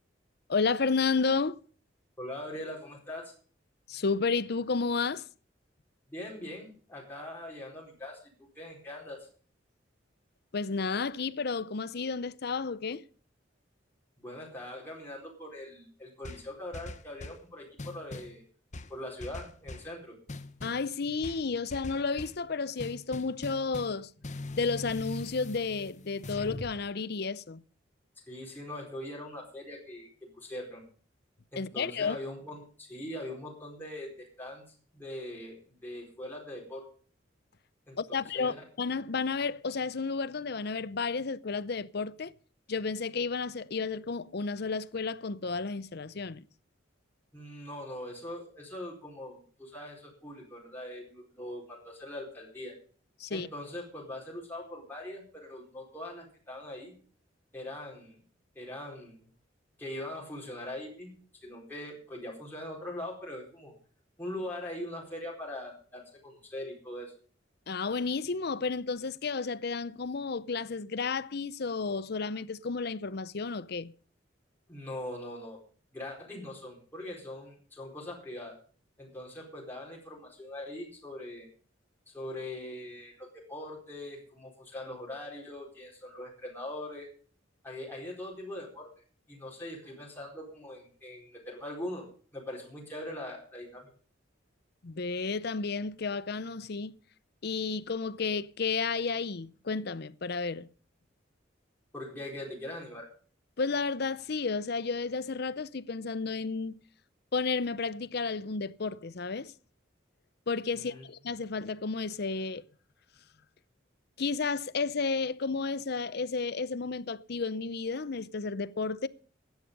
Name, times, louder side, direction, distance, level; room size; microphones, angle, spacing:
voice 1, 0.5-1.6 3.9-5.3 10.5-13.0 20.6-24.1 24.6-27.6 31.6-32.2 38.0-42.3 42.7-46.4 53.2-53.5 67.7-73.9 94.8-97.0 97.4-100.7 103.6-106.8 107.3-109.5 110.5-112.6 114.2-119.1, left 4 dB, 55° left, 0.6 m, -32 dB
voice 2, 2.2-3.3 6.1-9.3 14.2-18.4 18.9-20.1 28.3-30.8 31.5-36.8 37.9-38.6 47.3-52.7 53.3-56.9 57.5-58.2 58.5-59.2 59.8-61.1 61.4-63.7 64.2-67.1 74.7-75.6 75.9-78.6 79.0-81.5 82.1-87.1 87.6-88.9 89.3-92.0 92.3-93.9 101.9-103.1 110.7-111.0, left 1 dB, 10° left, 4.4 m, -42 dB
sound 1, 16.2-17.5 17.8-18.4 18.7-19.9 20.3-20.9 21.2-22.4 22.8-24.0 24.2-26.7, left 2 dB, 40° left, 1.0 m, -42 dB
15.5 x 10.5 x 5.3 m
head